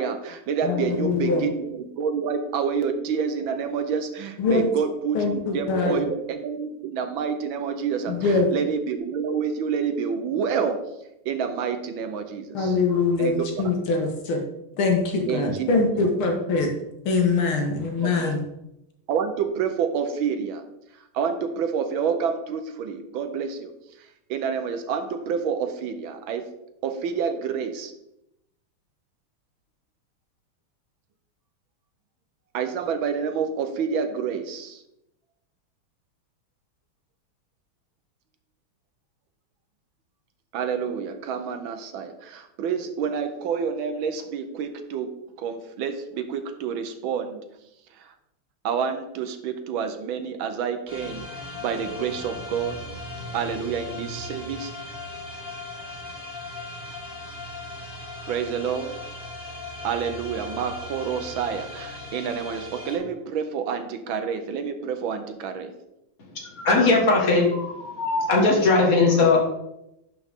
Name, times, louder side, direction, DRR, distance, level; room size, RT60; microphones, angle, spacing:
voice 1, 0.0-10.8 11.2-12.8 13.2-13.3 15.3-15.8 18.0-18.3 19.1-20.6 21.1-23.7 24.3-26.5 26.8-27.9 32.5-34.8 40.5-47.4 48.0-48.1 48.6-51.2 51.6-52.8 53.3-54.7 58.3-58.9 59.8-65.7 69.2-69.3, right 6 dB, 75° right, 8 dB, 1.4 m, -28 dB
voice 2, 0.6-1.4 4.4-4.6 5.1-6.0 8.1-8.5 12.5-14.4 14.8-16.7 17.1-18.4, left 4 dB, 75° left, 3 dB, 2.2 m, -23 dB
sound 1, 50.9-63.0, left 2 dB, 25° left, 3.8 m, -38 dB
voice 3, 66.6-69.4, left 3 dB, 45° left, 0 dB, 1.9 m, -19 dB
11.5 x 5.2 x 3.6 m, 0.86 s
omnidirectional pair, 2.3 m